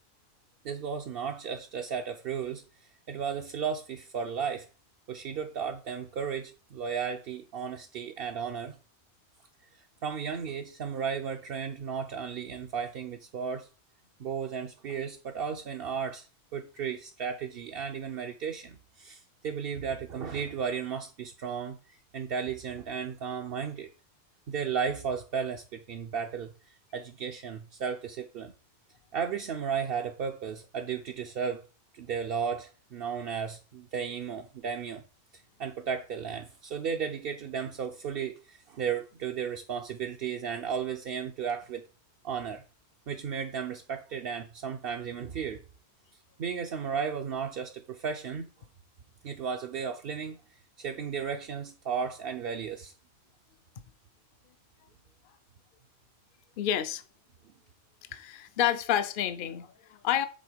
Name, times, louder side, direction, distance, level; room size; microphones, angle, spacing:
voice 1, 0.6-2.6 3.1-4.7 5.1-8.8 9.7-13.7 14.2-16.3 16.5-23.9 24.5-28.5 29.1-31.6 31.9-35.0 35.6-41.8 42.2-42.6 43.1-45.6 46.4-48.5 49.2-50.4 50.8-52.9, right 7 dB, 65° right, 0.8 m, -34 dB
voice 2, 56.6-57.0 58.1-60.3, left 10 dB, 60° left, 0.7 m, -29 dB
7.6 x 3.7 x 5.1 m
omnidirectional pair, 1.1 m